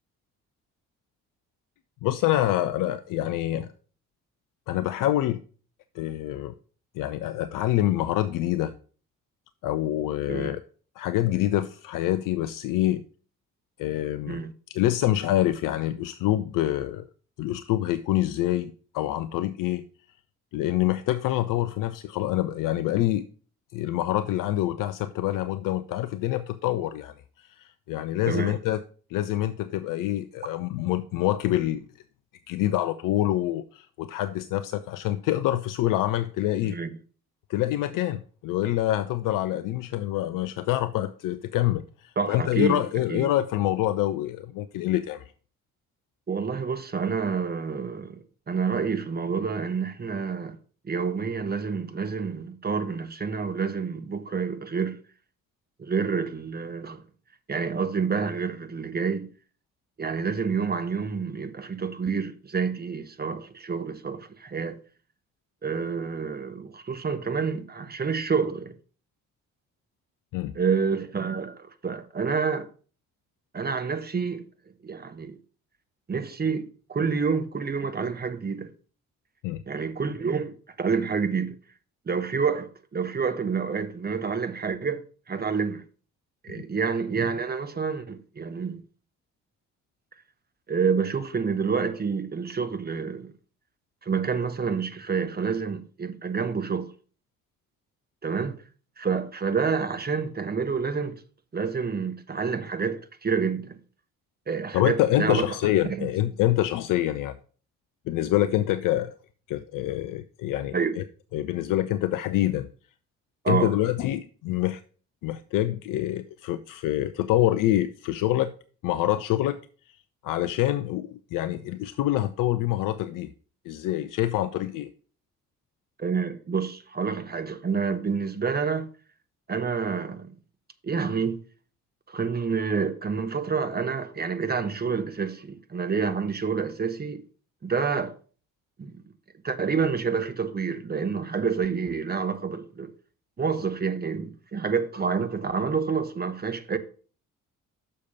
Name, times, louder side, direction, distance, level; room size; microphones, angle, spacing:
voice 1, 2.0-3.7 4.7-5.4 6.0-6.5 7.0-8.7 9.6-10.6 11.0-13.0 13.8-14.4 14.7-17.0 17.4-19.8 20.5-23.2 23.7-27.1 27.6-28.8 29.1-31.8 32.5-36.8 37.5-45.2 70.3-70.5 79.4-79.6 86.5-86.6 104.7-107.4 108.1-109.2 109.5-111.0 111.3-112.7 113.5-114.8 115.2-118.5 118.8-119.6 120.2-123.3 123.7-124.9, left 14 dB, 50° left, 0.5 m, -26 dB
voice 2, 28.3-28.6 36.6-36.9 42.2-42.8 43.1-43.3 46.3-50.6 50.8-55.0 55.8-57.0 57.5-59.3 60.0-64.8 65.6-68.7 70.5-72.7 73.5-74.4 74.8-75.4 76.1-78.7 79.7-81.5 82.1-85.8 86.4-88.8 90.7-93.3 94.0-96.9 98.2-98.6 99.0-101.2 101.5-103.8 104.5-105.5 105.8-106.1 110.7-111.0 113.4-113.7 126.0-128.9 129.5-130.3 130.8-131.4 132.1-137.2 137.6-138.1 138.8-139.0 139.4-142.9 143.4-146.8, right 5 dB, 25° right, 0.9 m, -28 dB
6.5 x 5.5 x 5.4 m
figure-of-eight pair, 40°, 41 cm